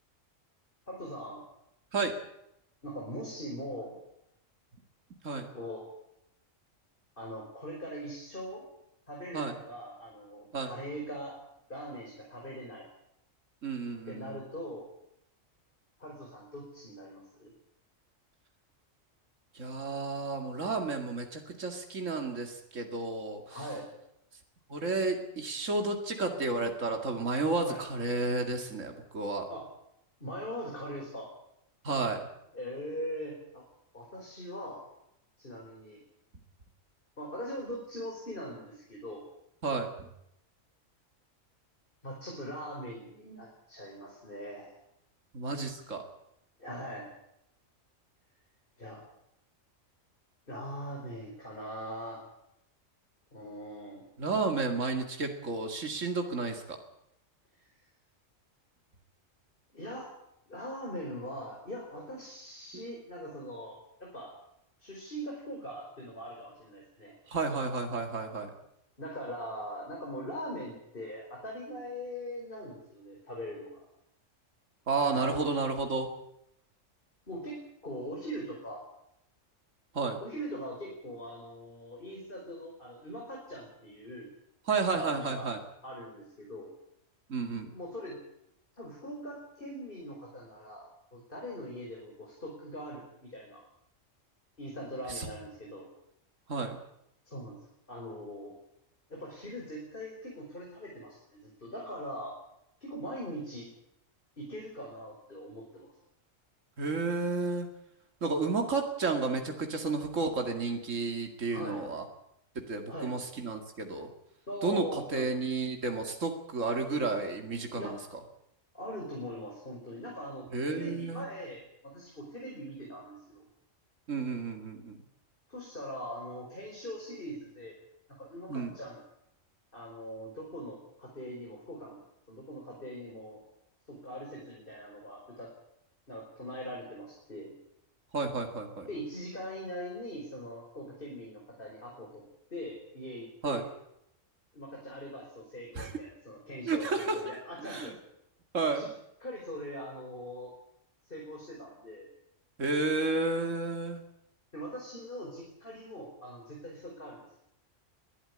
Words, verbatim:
ハトさはい。ん、なんかもしも、はい。こう、あの、これから一生食べるのはが、あの、カい。レーかラーメンしか食べれないっうんうんうんうてなるん。と、ハルトさんどっちになります？いやー、もうラーメンもめちゃくちゃ好きなんですけど、はい。俺、一生どっちかって言われたら多分迷わずカはい。レーですね、僕は。あ、迷わずカレーですか？はええー、あ、私は、ちなみに、まあ、私もどっちも好きなんですけど、い。はまあ、ちょっとラーメンになっちゃいますね。い。マジっすか。はい。いや、ラーメンかな。うん。ラーメン毎日結構し、しんどくないっすか？いや、ラーメンは、いや、私、なんかその、やっぱ、出身が福岡っていうのもあるかもしれないですね。はいはいはいはいはいはだから、なんかもうラーメンって当たり前なんですよね、食べるのが。い。ああ、なるほどなるほど。もう結構お昼とか、おは昼とかは結構あの、インスタントの、あの、うまかっちゃんっていうい。はいはいはいラーメンがはいはあるんですけど、い。うんうん。もうそれ、多分福岡県民の方なら、もう誰の家でもこうストックがあるみたいなインスタントラーメンになるんですけど、はそうなんです。あのーやっぱ昼絶対結構それ食べてましたね、ずっと。だから、結構毎日いけるかなって思ってます。い。へえ。なんか、うまかっちゃんがめちゃくちゃその福岡で人気っていうのはは知ってて、い。僕も好はい。きなんですけど、どのそうなんですよ。家庭にでもストックあるぐらい身近いや、なんですか？あると思います、本当に。なんかあへの、テレビ、え。前、私こうテレビ見てたんですよ。うんうんそしたら、あの、検証シリーズで、なんか、うまうんうん。うん。かっちゃん、あの、どこの家庭にも、福岡の、そのどこの家庭にも、ストックある説みたいなのが歌っ、なんか唱えられてまして、はいはいはいはで、い。いちじかん以内に、その、福岡県民の方にアポを取って、家行っはて、うまかっちゃんあればそう成功みたいな、その検証シリーズであったんですよ。い。しはっかりそれ、あの、成功してたんで、い。へえ。で、私の実家にも、あの、絶対ストックあるんですよ。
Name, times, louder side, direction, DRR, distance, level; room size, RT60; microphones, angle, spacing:
voice 1, 0.9-1.4 2.8-4.0 5.5-5.8 7.2-8.6 9.1-11.4 11.7-12.9 14.1-14.9 16.0-17.5 23.5-23.9 27.6-27.8 29.5-29.7 30.2-31.3 32.5-33.6 33.9-34.8 35.4-36.0 37.2-39.2 42.0-44.7 46.6-47.1 48.8-49.0 50.5-52.2 53.3-54.0 59.7-60.1 60.5-64.3 64.8-67.2 69.0-73.8 75.1-75.5 77.3-78.8 80.2-84.3 84.9-85.5 85.8-86.7 87.7-88.2 88.8-93.6 94.6-95.9 97.3-97.6 97.9-98.5 99.1-102.4 102.8-103.7 104.4-105.9 111.5-111.8 112.9-113.2 114.5-115.3 117.8-118.0 118.7-123.5 125.5-127.8 128.2-129.0 129.7-132.0 132.3-133.4 133.9-135.5 136.1-137.5 138.9-142.2 142.5-143.6 144.5-147.9 148.7-148.9 149.2-150.5 151.1-152.1 154.5-157.2, equal, 40° left, -2 dB, 5.3 m, -41 dB
voice 2, 13.6-14.4 19.5-23.6 24.7-29.5 31.8-32.3 39.6-40.1 45.3-46.0 54.2-56.8 67.3-68.5 74.9-76.1 79.9-80.2 84.7-85.6 87.3-87.7 95.1-95.3 96.5-96.8 106.8-107.7 108.2-112.0 112.7-114.1 114.6-118.0 120.5-121.2 124.1-125.0 128.5-128.7 138.1-138.9 143.4-143.6 145.8-145.9 146.7-147.2 147.6-147.9 148.5-148.9 152.6-154.0, right 3 dB, 70° right, 4 dB, 2.6 m, -32 dB
21.0 x 12.5 x 9.9 m, 0.80 s
omnidirectional pair, 1.3 m